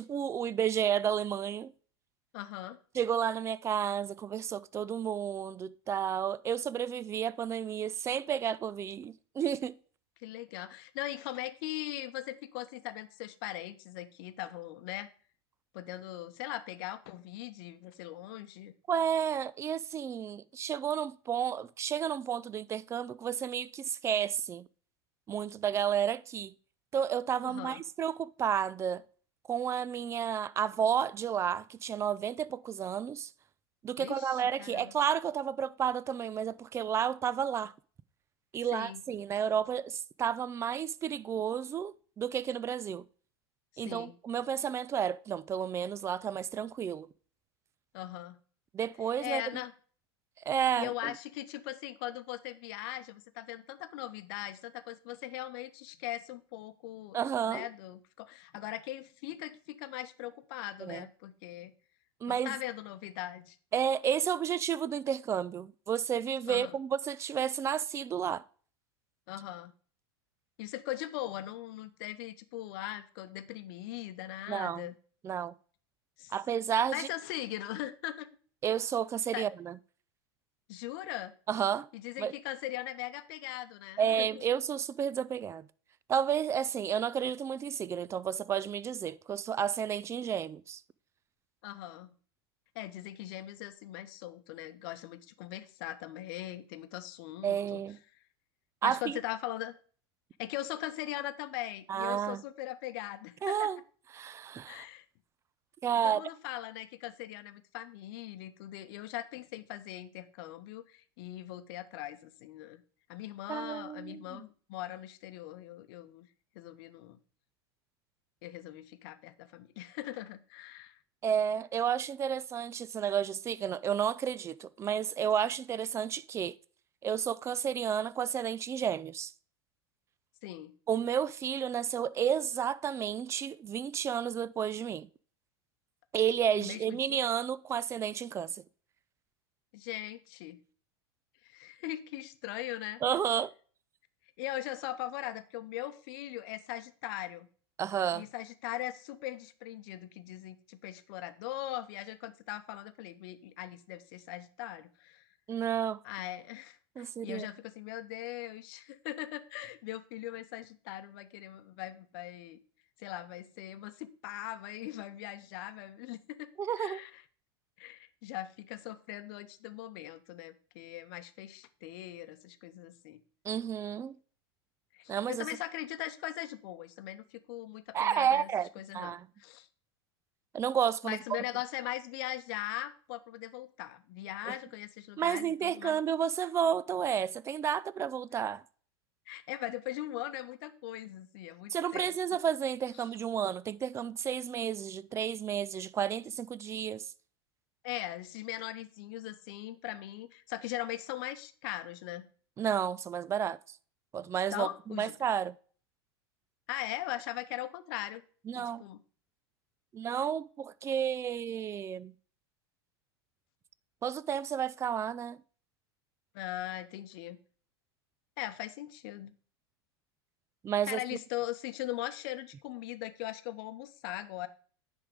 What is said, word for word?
o I B G E da Alemanha. Aham. Chegou lá na minha casa, conversou com todo mundo e tal. Eu sobrevivi à pandemia sem pegar Covid. Que legal. Não, e como é que você ficou assim, sabendo que seus parentes aqui estavam, né, podendo, sei lá, pegar o Covid, você longe? Ué, e assim, chegou num ponto, chega num ponto do intercâmbio que você meio que esquece muito da galera aqui. Então, eu tava Aham. mais preocupada com a minha avó de lá, que tinha noventa e poucos anos, do que com a Vixe, galera aqui. É caramba. claro que eu tava preocupada também, mas é porque lá eu tava lá. E lá, Sim, assim, na Europa estava mais perigoso do que aqui no Brasil. Então, sim. o meu pensamento era, não, pelo menos lá tá mais tranquilo. Aham. Depois, né? É, não. E É, eu acho que, tipo assim, quando você viaja, você tá vendo tanta novidade, tanta coisa que você realmente esquece um pouco, né, aham. do que ficou. Agora, quem fica, que fica mais preocupado, né? É. Porque não tá Mas vendo novidade. é, esse é o objetivo do intercâmbio. Você viver Aham, como você tivesse nascido lá. aham. E você ficou de boa, não, não teve, tipo, ah, ficou deprimida, Não, nada. não. Apesar Qual é de seu signo? eu sou Tá- canceriana. Jura? Aham. E dizem que canceriano é mega apegado, né? É, eu sou super desapegada. Talvez, assim, eu não acredito muito em signo, então você pode me dizer, porque eu sou ascendente em gêmeos. Aham. É, dizem que gêmeos é assim mais solto, né? Gosta muito de conversar também, tem muito assunto. É, Mas quando você afi... tava falando. É que eu sou canceriana também, e eu sou Ah, super apegada. E todo cara, mundo fala, né, que canceriano é muito família e tudo. E eu já pensei em fazer intercâmbio e voltei atrás, assim, né? A minha irmã, a minha caramba. irmã mora no exterior. Eu, eu resolvi não, eu resolvi ficar perto da família. É, eu acho interessante esse negócio de signo, eu não acredito, mas eu acho interessante que eu sou canceriana com ascendente em gêmeos. Sim. O meu filho nasceu exatamente vinte anos depois de mim. Ele é No mesmo dia. geminiano com ascendente em câncer. Gente, que estranho, né? Aham. E eu já sou apavorada, porque o meu filho é Sagitário. E Aham. Sagitário é super desprendido, que dizem que tipo é explorador, viaja. Quando você tava falando, eu falei, "Me- Alice deve ser Sagitário." Não, Ah, é. não E eu seria. já fico assim, meu Deus, meu filho vai Sagitário, vai querer, vai, vai, sei lá, vai se emancipar, vai, vai viajar, vai... já fica sofrendo antes do momento, né? Porque é mais festeiro, essas coisas assim. Uhum. Não, Eu mas eu também só sou. acredito nas coisas boas, também não fico muito apegada nessas É. coisas, não. Ah, eu não gosto quando. Mas o meu negócio é mais viajar para poder voltar. Viajo, conheço os Mas no lugares e tudo, mas. intercâmbio você volta, ué. Você tem data pra voltar. É, mas depois de um ano é muita coisa, assim, é Você muito não precisa tempo. fazer intercâmbio de um ano. Tem intercâmbio de seis meses, de três meses, de quarenta e cinco dias. É, esses menorzinhos, assim, pra mim. Só que geralmente são mais caros, né? Não, são mais baratos. Quanto mais longo, Então, os. mais caro. Ah, é? Eu achava que era o contrário. Que, Não, tipo. não, porque quanto tempo você vai ficar lá, né? Ah, entendi. É, faz sentido. Mas Cara, assim, Alice, tô sentindo o maior cheiro de comida aqui. Eu acho que eu vou almoçar agora.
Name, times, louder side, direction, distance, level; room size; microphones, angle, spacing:
voice 1, 0.0-1.7 2.9-9.8 18.9-24.7 25.3-26.5 26.9-29.0 29.5-33.3 33.8-37.7 38.5-43.1 43.8-47.1 48.7-49.4 50.5-51.1 57.1-57.7 60.8-61.1 62.2-62.6 63.7-68.4 74.5-74.9 75.2-75.5 76.3-77.1 78.6-79.8 81.5-81.9 82.2-82.3 84.0-85.7 86.1-90.8 97.4-98.0 98.8-99.2 101.9-102.4 103.4-103.8 104.1-104.9 105.8-106.2 113.5-114.4 121.2-126.5 127.0-129.3 130.9-135.1 136.1-138.6 143.0-143.5 147.8-148.3 155.5-156.0 157.0-157.5 166.6-167.0 173.5-174.2 175.1-175.5 177.9-178.7 178.9-179.3 180.5-181.4 184.5-184.6 185.2-188.6 191.7-197.1 202.6-203.8 204.1-205.5 208.5-208.8 209.9-212.1 214.0-215.4 220.6-221.0, right 8 dB, 20° right, 0.3 m, -31 dB
voice 2, 2.3-2.8 10.2-15.1 15.7-18.7 27.4-27.8 34.0-34.9 38.7-39.0 43.7-44.1 47.9-48.4 49.2-49.7 50.8-57.2 57.5-61.7 62.3-63.6 66.5-66.8 69.3-69.7 70.6-74.9 76.2-76.3 76.9-78.3 79.3-79.5 80.7-81.3 81.9-84.4 91.6-92.2 92.7-97.8 98.8-99.7 100.4-103.7 104.7-105.0 106.0-112.8 113.1-116.3 116.5-117.2 118.4-121.0 130.4-130.7 136.6-137.0 139.7-140.6 141.4-143.0 144.4-147.5 148.1-155.2 156.0-162.6 163.0-166.5 166.8-167.2 167.8-173.2 174.9-178.5 178.8-179.7 181.0-186.0 189.3-192.1 193.0-193.1 197.8-202.3 204.5-205.1 206.7-208.2 208.5-209.0 216.3-217.4 218.4-219.3 220.9-224.5, left 15 dB, 60° left, 0.8 m, -40 dB
9.9 x 3.7 x 5.0 m
hypercardioid pair, 95°, 14 cm